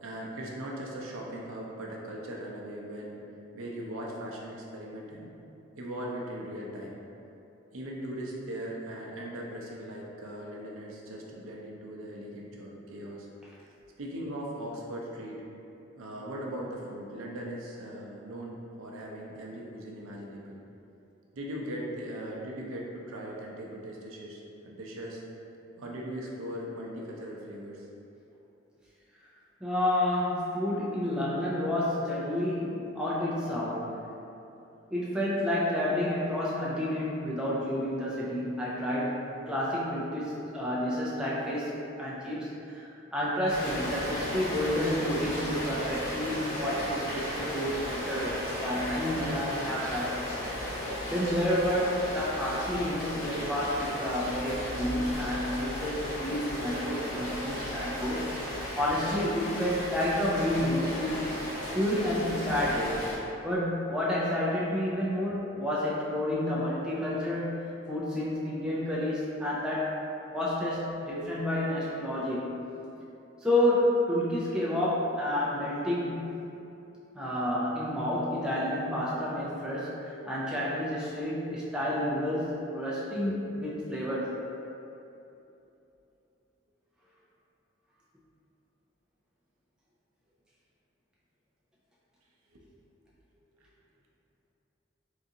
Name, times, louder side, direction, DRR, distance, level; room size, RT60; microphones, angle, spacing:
voice 1, 0.0-3.2 3.5-5.3 5.8-7.0 7.7-13.3 14.0-15.4 16.0-20.6 21.3-25.2 25.8-27.9 92.5-92.6, right 1 dB, 80° right, -2 dB, 0.5 m, -39 dB
voice 2, 29.6-34.0 34.9-50.5 51.1-61.3 61.7-63.0 63.4-70.0 70.3-72.6 73.4-76.3 77.1-84.4, left 1 dB, 5° right, -7 dB, 0.3 m, -30 dB
Rain, 43.5-63.1, left 1 dB, 85° left, 1.3 m, -35 dB
3.7 x 2.4 x 2.7 m, 2.8 s
head